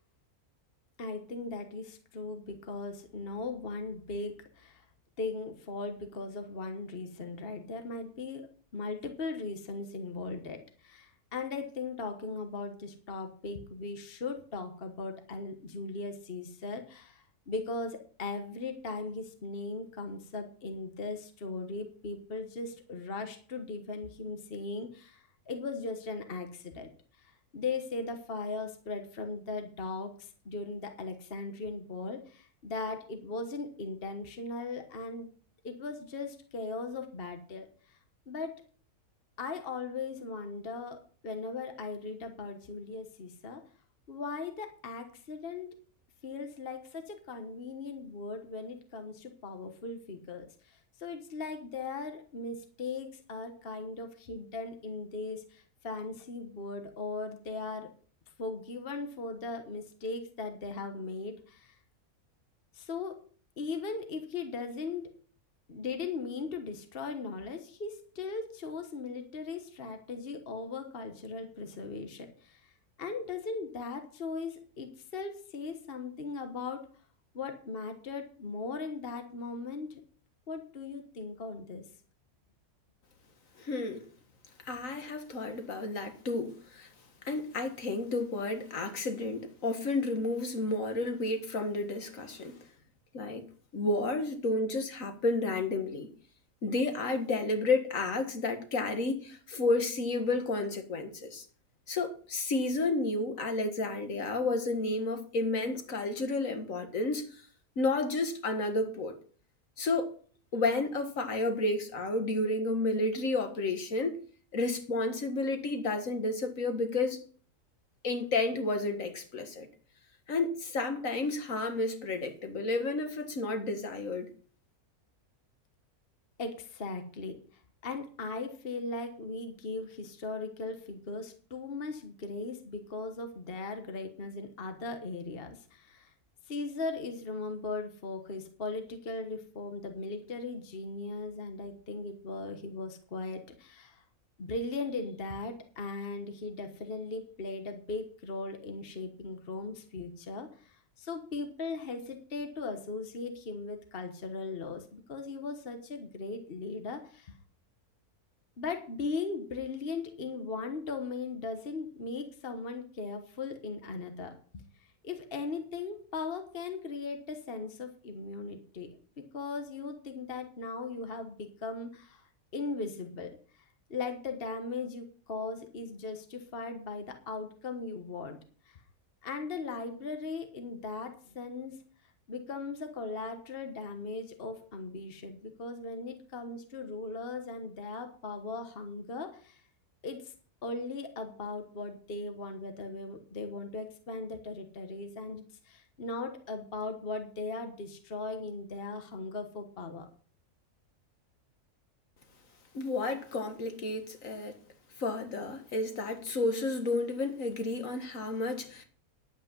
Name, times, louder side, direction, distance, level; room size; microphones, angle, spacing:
voice 1, 1.0-4.8 5.2-26.9 27.2-35.3 35.6-38.0 38.3-38.6 39.4-43.6 44.1-45.8 46.2-57.9 58.4-61.7 62.7-63.2 63.6-65.1 65.7-72.7 73.0-76.9 77.3-80.0 80.5-81.9 126.4-127.4 127.8-136.1 136.5-144.0 144.4-157.4 158.6-164.6 165.0-173.4 173.9-178.4 178.7-178.8 179.2-181.8 182.3-189.6 190.0-190.3 190.6-200.1, left 3 dB, 40° left, 1.4 m, -38 dB
voice 2, 83.6-84.0 84.6-86.9 87.2-92.6 93.1-93.4 93.7-96.1 96.6-101.4 101.9-107.3 107.8-109.1 109.8-110.1 110.5-114.1 114.5-117.2 118.0-119.7 120.3-124.3 202.7-204.6 205.0-208.8, left 2 dB, 60° left, 2.0 m, -31 dB
10.5 x 8.8 x 5.3 m
omnidirectional pair, 1.6 m